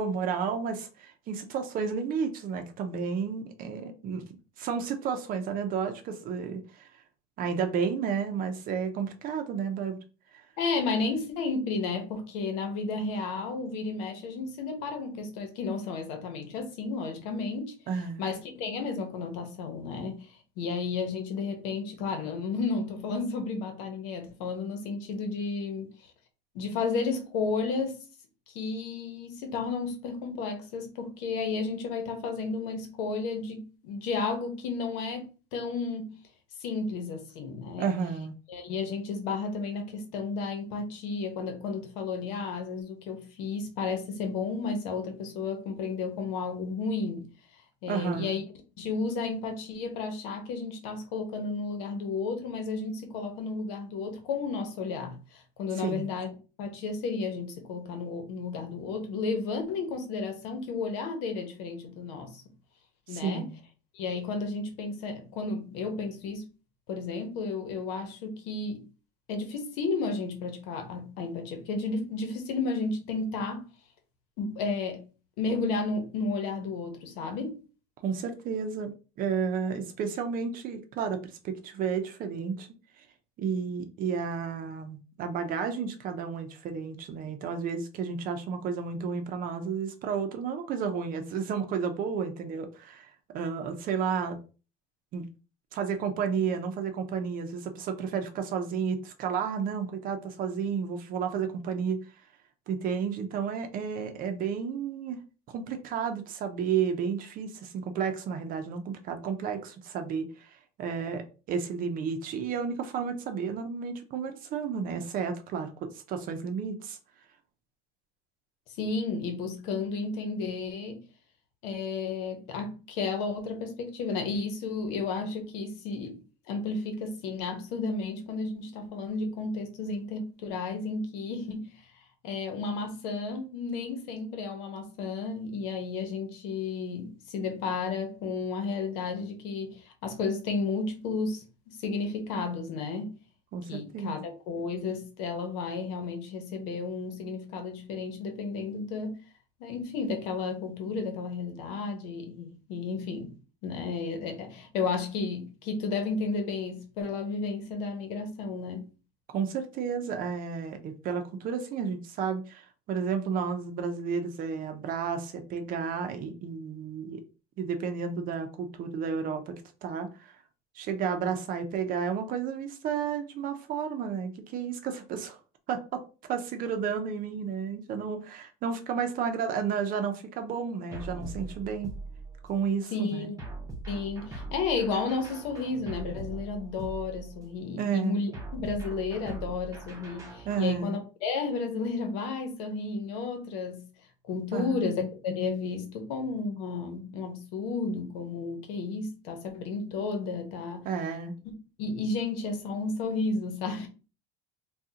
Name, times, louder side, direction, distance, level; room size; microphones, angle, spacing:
voice 1, 0.0-4.2 4.6-6.9 7.4-10.0 10.3-10.4 17.9-18.3 37.8-38.4 47.9-48.4 55.8-56.1 63.1-63.6 78.0-78.9 79.2-82.7 83.4-94.4 95.1-95.2 95.7-102.0 102.7-105.2 105.5-110.5 110.8-117.0 143.5-144.2 159.3-167.2 167.6-170.3 170.8-175.4 175.7-176.0 176.3-181.9 182.5-183.3 187.8-188.2 190.4-191.0 194.5-194.8 200.8-201.3, right 6 dB, 45° right, 0.6 m, -32 dB
voice 2, 10.6-17.7 18.2-20.3 20.6-25.9 26.5-28.0 28.5-36.2 36.6-37.9 38.5-47.3 47.8-48.4 48.8-56.3 56.6-62.4 63.1-63.5 63.9-66.4 66.9-68.8 69.3-73.7 74.4-75.0 75.4-77.6 118.8-121.0 121.6-126.2 126.5-131.7 132.2-143.1 143.7-149.2 149.6-153.4 153.6-158.9 182.9-183.4 183.9-193.9 194.3-200.9 201.8-203.9, left 4 dB, 80° left, 1.0 m, -32 dB
sound 1, 180.9-182.6 183.4-187.6 188.3-190.8, right 2 dB, 15° right, 0.9 m, -41 dB
3.7 x 2.3 x 2.8 m
cardioid pair, 135°, 20 cm